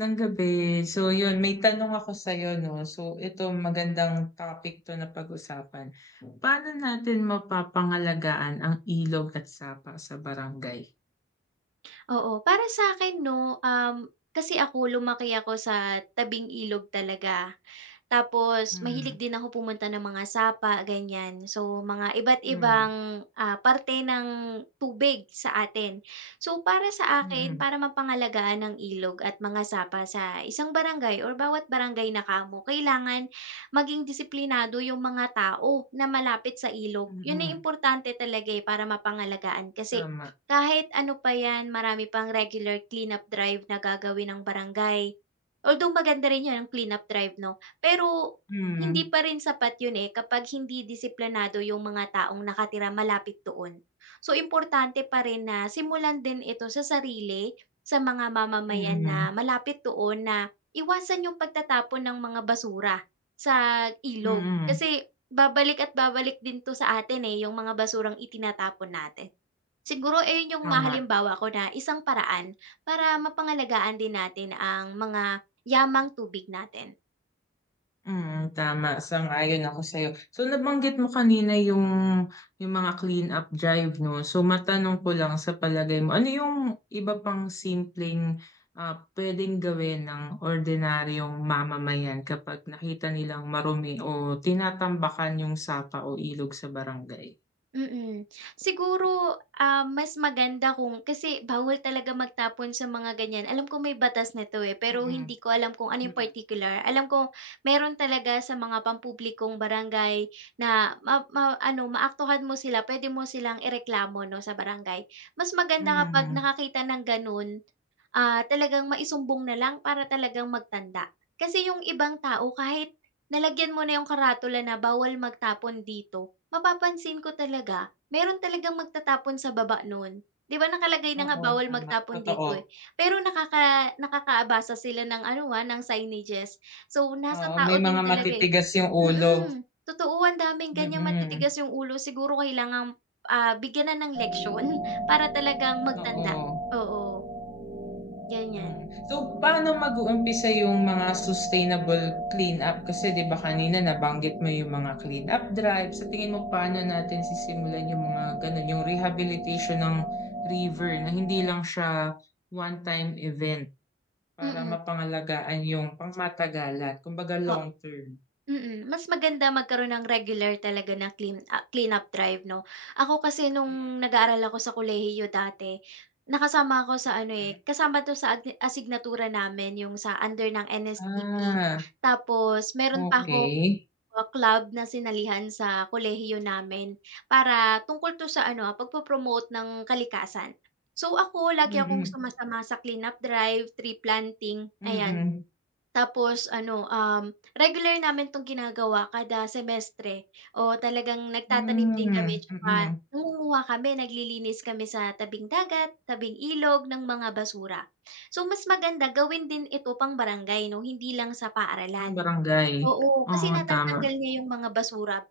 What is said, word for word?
Ng gabi. So yun, may tanong ako sa'yo 'no. So ito magandang topic 'to na pag-usapan. Paano natin mapapangalagaan ang ilog at sapa sa barangay? Oo, para sa'kin 'no, um, kasi ako lumaki ako sa tabing ilog talaga. Tapos mahilig Mm, din ako pumunta ng mga sapa, ganyan. So, mga iba't mm, ibang, ah, parte ng tubig sa atin. So, para sa akin, mm, para mapangalagaan ang ilog at mga sapa sa isang barangay or bawat barangay na kamo, kailangan maging disiplinado yung mga tao na malapit sa ilog. Yun ang mm, importante talaga, eh, para mapangalagaan kasi tama. kahit ano pa yan, marami pang regular cleanup drive na gagawin ng barangay. Although maganda rin 'yun, ang cleanup drive 'no, pero hindi Mm, pa rin sapat 'yun, eh, kapag hindi disiplinado yung mga taong nakatira malapit doon. So, importante pa rin na simulan din ito sa sarili, sa mga mamamayan na mm, malapit doon na iwasan yung pagtatapon ng mga basura sa ilog. mm. Kasi babalik at babalik din 'to sa atin, eh, yung mga basurang itinatapon natin. Siguro ayun yung Tama. mahalimbawa ko na isang paraan para mapangalagaan din natin ang mga yamang tubig natin. Mm, tama, sang-ayon ako sa'yo. So nabanggit mo kanina yung yung mga clean up drive 'no. So matanong ko lang sa palagay mo, ano yung iba pang simpleng, ah, puwedeng gawin ng ordinaryong mamamayan kapag nakita nilang marumi o tinatambakan yung sapa o ilog sa barangay? Mm. Siguro, ah, mas maganda kung kasi bawal talaga magtapon sa mga ganyan. Alam ko may batas nito, eh, pero Mm, hindi ko alam kung ano yung mm, particular. Alam ko meron talaga sa mga pampublikong barangay na ma ma ano, maaktuhan mo sila, puwede mo silang ireklamo 'no, sa barangay. Mas maganda kapag mm, nakakita ng gano'n, ah, talagang maisumbong na lang para talagang magtanda. Kasi yung ibang tao kahit nalagyan mo na yung karatula na bawal magtapon dito, mapapansin ko talaga meron talagang magtatapon sa baba nun. 'Di ba nakalagay na nga oo, bawal tama, magtapon totoo. dito, eh, pero nakaka nakakaabasa sila ng ano, ah, ng signages. So, nasa Oo, may tao mga din talaga, eh. matitigas yung ulo. Mm, totoo ang daming ganyang Mm, matitigas yung ulo siguro kailangang, ah, bigyan na ng leksyon para talagang magtanda. oo. Oo, ganyan. Mm. So, paano mag-uumpisa yung mga sustainable cleanup? Kasi 'di ba kanina nabanggit mo yung mga cleanup drive. Sa tingin mo paano natin sisimulan yung mga gano'n, yung rehabilitation ng river na hindi lang siya one-time event para Mm, mapangalagaan yung pangmatagalan, kumbaga o long term? Mm, mas maganda magkaroon ng regular talaga na clean ah, clean-up drive 'no. Ako kasi nung nag-aaral ako sa kolehiyo dati, nakasama ako sa ano, eh, Mm. kasama 'to sa ag asignatura namin yung sa under ng N S T P. Ah, Tapos meron pa ako okey. ah, club na sinalihan sa kolehiyo namin para tungkol 'to sa ano, ah, pagpo-promote ng kalikasan. So ako, lagi akong Mm, sumasama sa clean-up drive, tree planting, ayan. mm, Tapos ano, um, regular namin 'tong ginagawa kada semestre o talagang nagtatanim din kami hmm, tsaka mm, nangunguha kami, naglilinis kami sa tabing dagat, tabing ilog ng mga basura. So mas maganda gawin din ito pang-barangay 'no, hindi lang sa pang paaralan. barangay. Oo, kasi Oo, tama. natatanggal niya yung mga basura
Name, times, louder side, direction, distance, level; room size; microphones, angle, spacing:
voice 1, 0.0-10.9 18.7-19.2 22.5-22.8 27.2-27.6 37.1-37.6 39.9-40.3 48.5-49.0 58.7-59.3 64.2-64.8 70.6-71.0 78.1-97.3 104.9-105.3 106.0-106.1 115.8-116.4 131.2-132.6 137.3-139.5 140.7-141.4 145.9-146.6 148.5-160.1 160.4-162.2 162.5-163.7 164.4-168.2 177.4-177.5 181.0-181.8 182.9-183.8 191.7-192.1 194.8-195.4 201.5-203.0 212.0-212.9 213.3-214.1, left 2 dB, 15° left, 0.5 m, -28 dB
voice 2, 11.8-14.1 14.3-40.0 40.5-45.1 45.6-48.3 48.8-53.2 53.5-57.5 57.9-60.5 60.7-63.0 63.4-65.0 65.3-69.3 69.9-75.4 75.7-76.9 97.7-117.6 118.1-121.1 121.4-122.9 123.3-126.3 126.5-130.2 130.5-132.6 133.0-138.4 139.0-139.6 140.0-142.9 143.2-146.4 146.7-147.3 148.3-148.8 164.4-164.8 167.5-167.6 168.5-181.6 182.0-183.5 184.1-190.5 191.0-195.2 195.9-202.4 202.6-212.2 212.8-215.3, right 5 dB, 90° right, 0.6 m, -27 dB
sound 1, 144.2-161.5, right 1 dB, 35° right, 0.7 m, -34 dB
4.2 x 2.6 x 3.2 m
head